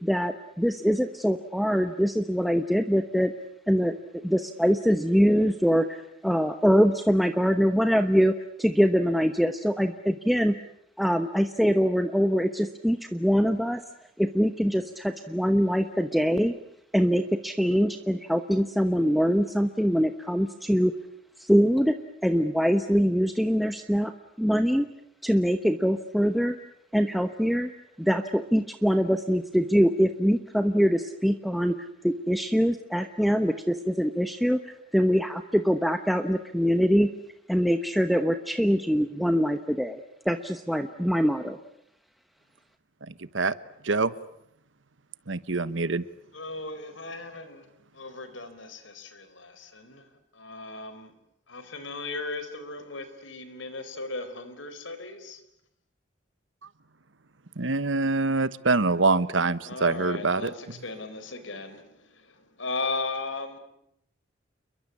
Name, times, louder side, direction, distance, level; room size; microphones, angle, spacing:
voice 1, 0.0-3.3 3.7-3.9 4.2-6.0 6.2-10.6 11.0-13.8 14.2-16.5 16.9-20.9 21.4-21.9 22.2-24.1 24.4-24.9 25.2-26.6 26.9-27.7 28.0-31.8 32.0-34.6 34.9-37.1 37.5-40.0 40.2-41.6, equal, ahead, 1.0 m, -23 dB
voice 2, 43.0-43.5 43.8-44.1 45.3-46.0 57.6-60.5, right 3 dB, 85° right, 1.2 m, -25 dB
voice 3, 46.3-47.7 47.9-50.1 50.3-51.1 51.5-55.4 59.6-63.6, left 3 dB, 85° left, 4.3 m, -36 dB
29.5 x 22.0 x 8.5 m
head